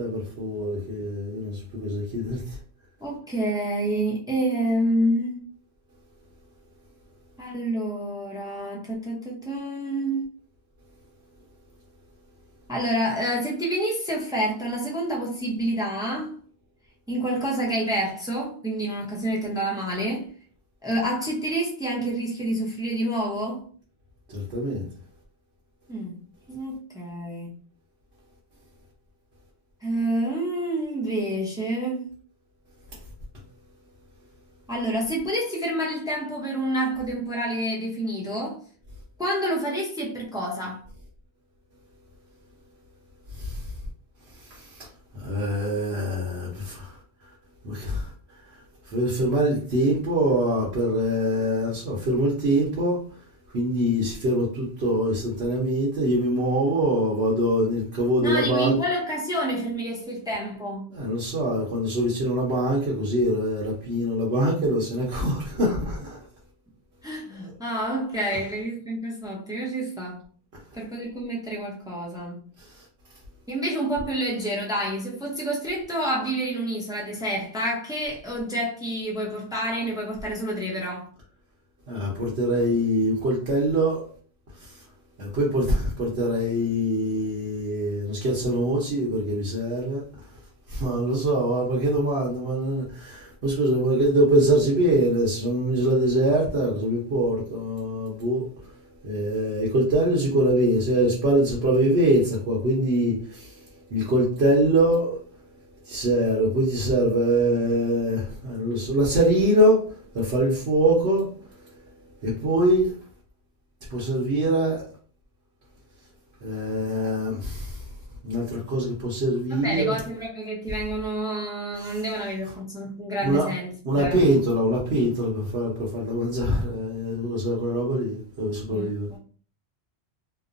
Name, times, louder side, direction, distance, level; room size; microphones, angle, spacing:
voice 1, 0.0-2.6 24.3-24.9 43.3-43.8 44.3-44.9 45.1-47.3 47.6-58.8 60.9-66.3 72.6-72.9 81.9-84.0 84.5-84.8 85.2-90.4 90.7-113.0 113.9-114.9 116.4-117.9 118.2-120.0 121.8-122.0 123.2-123.5 123.8-129.2, right 1 dB, 70° right, 1.0 m, -24 dB
voice 2, 3.0-5.4 7.4-10.3 12.7-16.4 17.1-20.3 20.8-23.6 25.9-26.2 26.5-27.5 29.8-32.1 34.7-38.6 39.2-40.8 58.2-60.9 67.0-70.2 70.7-72.4 73.5-81.1 119.5-124.2 128.7-128.9, right 1 dB, 5° right, 0.3 m, -28 dB
2.8 x 2.0 x 2.4 m
omnidirectional pair, 1.1 m